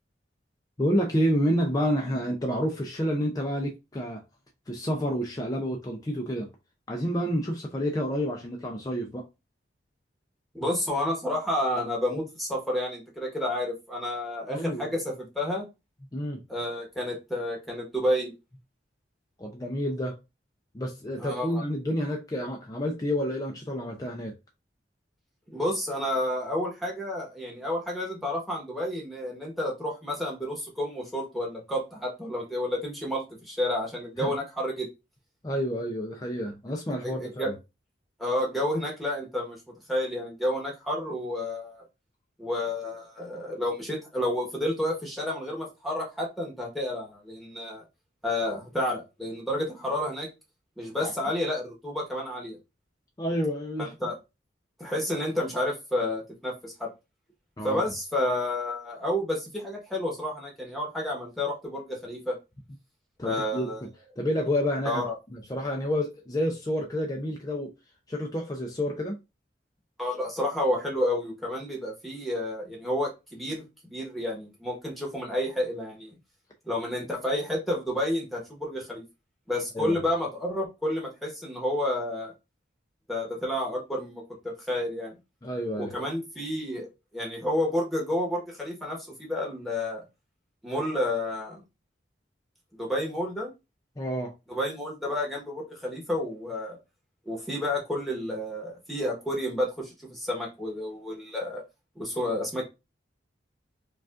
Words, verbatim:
بقول لك ايه، بما انك بقى احنا انت معروف في الشله ان انت بقى ليك آه، في السفر والشقلبه والتنطيط وكده. عايزين بقى نشوف سفريه كده قريب عشان نطلع نصيف بقى. بص، هو انا صراحه انا بموت في السفر، يعني انت كده كده عارف انا اخر حاجه ايوه. سافرتها. امم. آه، كانت آه، كانت دبي. طب جميل ده. بس آه، طب ايه يعني آه، الدنيا هناك، ع- عملت ايه ولا ايه الانشطه اللي عملتها هناك؟ بص انا اول حاجه يعني اول حاجه لازم تعرفها عن دبي ان ان انت تروح مثلا بنص كم وشورت ولا قط حتى ولا ولا تمشي ملط في الشارع عشان الجو هناك حر جدا. ايوه ايوه، ده حقيقه انا اسمع الحوار ده الج- فعلا. اه الجو هناك، لا انت مش متخيل، يعني الجو هناك حر و ولو مشيت لو فضلت واقف في الشارع من غير ما تتحرك حتى انت هتقلع، لان آه، هتعرق لان درجة الحرارة هناك مش بس عالية، لا الرطوبة كمان عالية. ايوه ايوه. فانت تحس ان انت مش عارف آه، تتنفس حتى. اه. فبس ف او بس في حاجات حلوة صراحة هناك، يعني اول حاجة عملتها رحت برج خليفة. طب اه. طب ايه الاجواء بقى هناك؟ انا آه، أنا بصراحه يعني هو زي الصور كده، جميل كده وشكله تحفه زي الصور كده. اه لا صراحة هو حلو قوي، وكمان بيبقى فيه آه، يعني هو كبير كبير، يعني ممكن تشوفه من أي حتة يعني. لو من أنت في أي حتة في دبي أنت هتشوف برج خليفة. بس كل ايوه. بقى ما تقرب كل ما تحس إن هو ده, ده طلع أكبر مما كنت أتخيل يعني. ايوه ايوه. وكمان في يعني هو برج جوه برج خليفة نفسه، في بقى المول آه، دبي مول ده. اه. دبي مول ده بقى جنب برج خليفة و وفي بقى كل ال في اكواريوم بقى تخش تشوف السمك وال وال- واسماك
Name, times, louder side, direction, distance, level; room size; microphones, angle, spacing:
voice 1, 0.8-4.2 4.7-6.5 6.9-9.2 14.5-14.9 16.1-16.4 19.4-20.2 20.7-24.3 34.2-34.3 35.4-37.5 51.0-51.1 53.2-53.9 57.6-57.8 63.2-63.7 64.2-67.7 68.1-69.2 79.7-79.9 85.4-85.9 94.0-94.3, equal, 20° left, 0.4 m, -29 dB
voice 2, 10.5-15.7 16.5-18.3 21.2-21.6 25.5-34.9 37.0-37.5 38.2-39.6 39.9-41.9 42.4-47.8 48.2-50.3 50.8-52.6 53.8-54.1 54.8-56.9 57.6-62.3 63.2-63.8 64.8-65.2 70.0-76.2 76.6-79.0 79.5-82.3 83.1-85.2 85.8-86.9 87.1-90.0 90.6-91.6 92.8-93.5 94.5-96.8 97.3-101.6 101.9-102.6, left 1 dB, ahead, 1.1 m, -30 dB
4.8 x 2.4 x 2.4 m
head